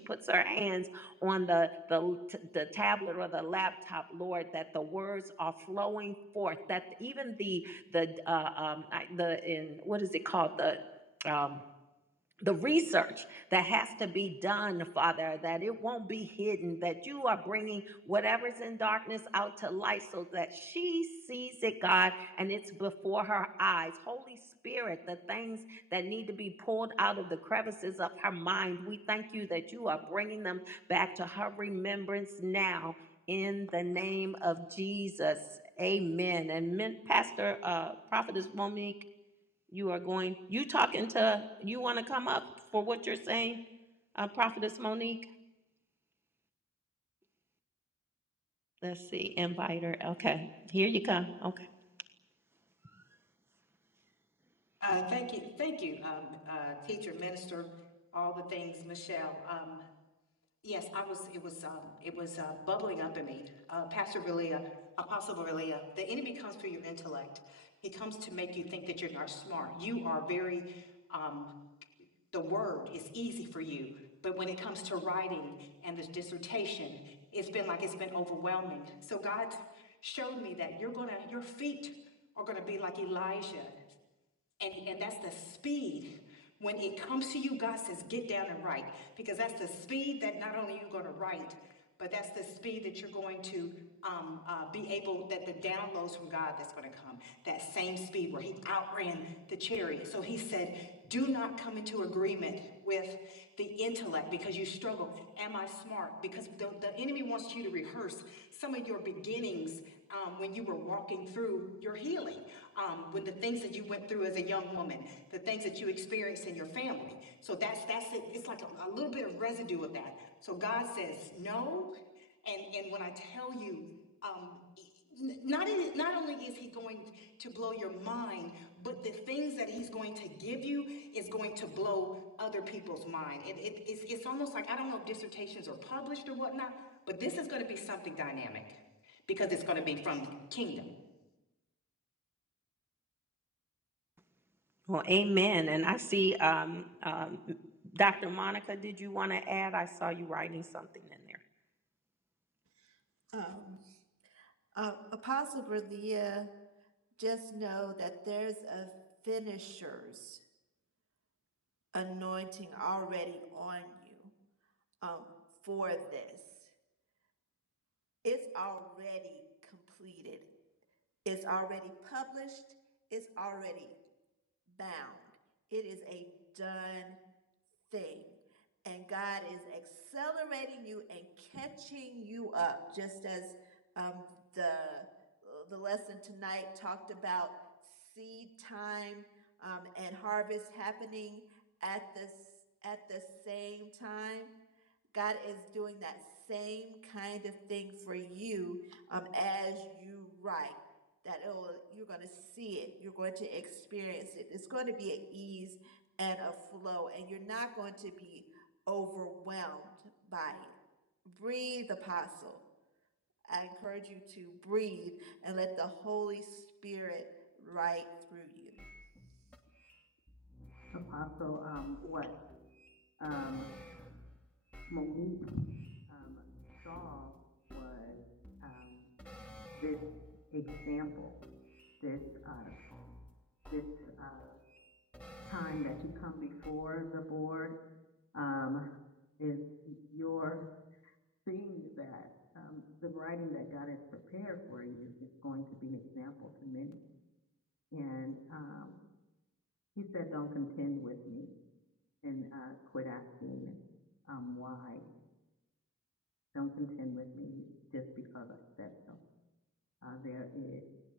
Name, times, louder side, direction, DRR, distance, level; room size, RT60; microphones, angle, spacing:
voice 1, 0.0-10.8 11.2-11.6 12.4-24.4 24.6-32.9 33.3-35.4 35.8-38.9 39.7-42.4 42.7-43.6 44.1-45.2 48.8-51.7 144.9-147.6 147.9-151.4, right 1 dB, 10° right, 9 dB, 1.3 m, -34 dB
voice 2, 54.8-57.7 58.1-59.9 60.6-64.7 65.1-71.5 72.3-73.9 74.2-81.9 82.4-83.7 84.6-91.5 92.0-93.7 94.0-105.1 105.4-121.9 122.4-123.8 124.2-136.7 137.1-138.8 139.1-140.7, left 2 dB, 65° left, 1 dB, 4.5 m, -38 dB
voice 3, 153.3-153.8 154.3-155.0 155.2-156.5 157.2-158.9 159.2-160.4 161.9-164.1 165.0-165.3 165.6-166.4 168.2-170.4 171.3-172.6 173.1-173.9 174.8-175.2 175.7-176.3 176.5-177.2 177.9-178.2 178.8-179.8 180.1-183.5 184.0-184.3 184.5-185.1 185.4-187.5 188.2-189.2 189.6-191.4 191.8-192.3 192.8-194.5 195.1-196.2 196.5-200.7 201.2-202.3 202.6-209.9 210.3-210.7 211.3-212.6 213.5-217.2 217.6-218.0 218.3-218.7, right 3 dB, 70° right, 5 dB, 2.3 m, -39 dB
sound 1, 218.7-224.4 224.7-230.4 230.7-233.4 233.6-236.4 236.6-236.7, equal, 5° left, 2.9 m, -54 dB
voice 4, 220.9-222.3 223.2-223.7 224.9-225.6 226.1-226.4 226.8-227.3 227.7-228.2 228.6-229.1 229.8-230.0 230.5-231.4 232.0-232.7 233.7-234.6 235.4-237.7 238.3-239.0 239.4-240.6 241.5-242.3 242.5-247.0 247.9-248.9 250.0-251.5 252.2-253.7 254.3-255.1 256.5-257.7 257.9-259.2 260.0-260.8, left 2 dB, 90° left, 3 dB, 3.4 m, -42 dB
29.5 x 20.5 x 8.3 m, 1.0 s
head